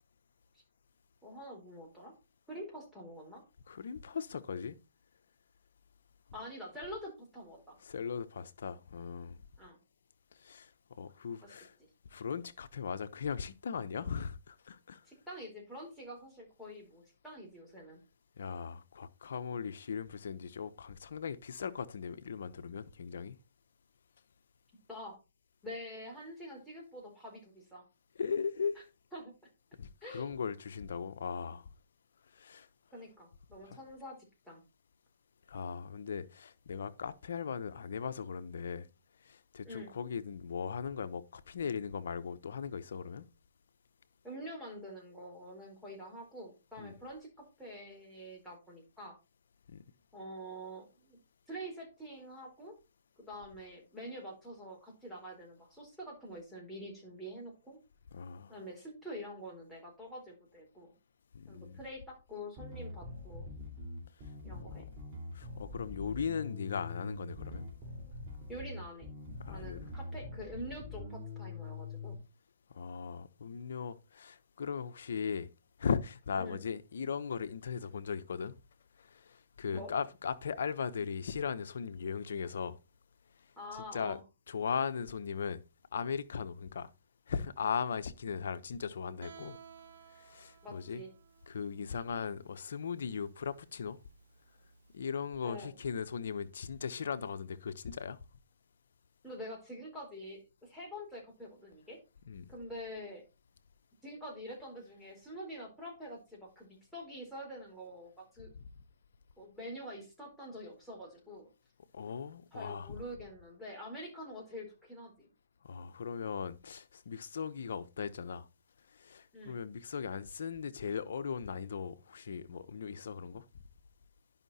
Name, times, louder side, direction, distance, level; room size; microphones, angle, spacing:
voice 1, 1.2-2.1 2.5-3.4 6.3-7.8 9.6-9.8 11.4-11.5 15.1-18.0 24.9-25.2 25.6-27.8 29.1-29.3 30.0-30.3 32.9-34.2 34.5-34.6 39.6-39.9 44.2-47.3 47.6-49.2 50.1-51.2 51.5-52.8 53.2-57.8 58.5-60.9 61.5-63.5 64.4-64.9 68.5-69.1 69.5-72.2 76.4-76.6 79.7-79.9 83.6-84.2 90.6-91.1 95.4-95.7 99.2-102.0 102.5-103.2 104.0-108.5 109.4-111.5 112.5-115.3 119.3-119.6, equal, ahead, 4.3 m, -46 dB
voice 2, 3.7-4.8 7.8-9.4 10.4-10.7 11.0-11.7 12.1-15.0 18.4-23.4 28.1-28.8 29.8-31.7 32.3-32.7 33.6-33.8 35.5-38.9 39.2-43.3 46.8-46.9 49.7-49.8 58.1-58.5 61.3-61.8 64.6-64.8 65.3-67.7 69.4-69.9 72.7-75.5 75.8-78.5 79.0-82.8 83.7-84.2 84.5-85.6 85.9-86.9 87.3-89.6 90.2-91.0 91.5-94.0 94.9-98.2 102.3-102.5 108.6-108.7 111.9-113.0 115.6-118.5 118.9-123.6, left 6 dB, 70° left, 1.0 m, -38 dB
Bass guitar, 62.6-72.2, left 3 dB, 25° right, 3.7 m, -44 dB
Guitar, 89.2-94.9, right 6 dB, 65° right, 1.7 m, -56 dB
11.0 x 5.8 x 4.3 m
hypercardioid pair, 140°, 0 cm